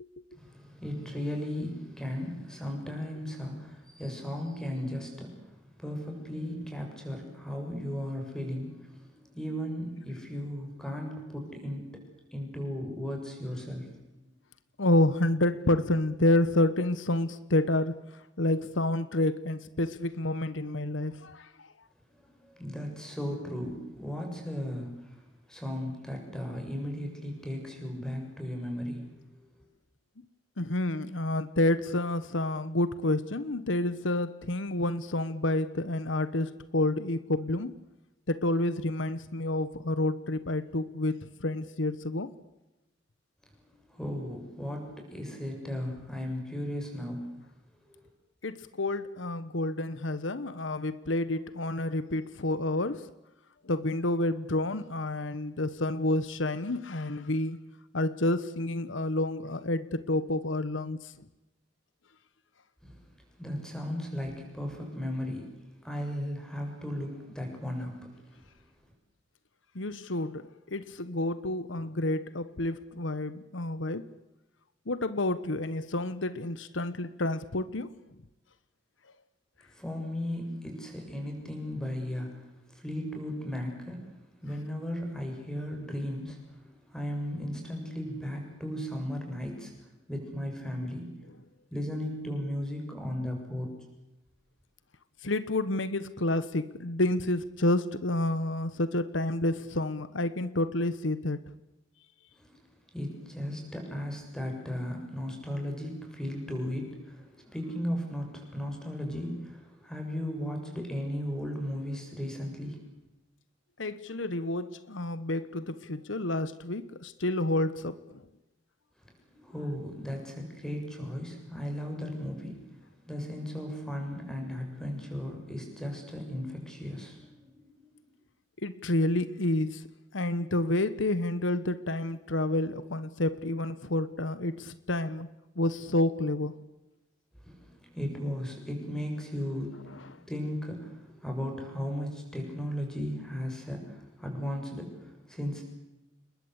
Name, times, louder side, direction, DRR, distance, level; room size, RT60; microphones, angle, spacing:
voice 1, 0.3-14.0 22.1-29.4 43.5-47.4 47.9-48.0 62.8-63.0 63.4-68.5 79.7-91.2 91.7-93.8 102.4-112.8 119.0-128.0 137.4-145.6, equal, 5° left, 2 dB, 7.2 m, -36 dB
voice 2, 14.8-21.7 30.6-37.8 38.3-42.3 48.4-53.1 53.6-57.6 57.9-61.3 69.7-74.1 74.9-78.0 95.2-101.4 113.8-118.3 128.6-129.8 130.1-135.3 135.6-136.6 140.0-140.2, left 1 dB, 80° left, 14 dB, 1.2 m, -29 dB
28.5 x 21.5 x 8.3 m, 0.97 s
head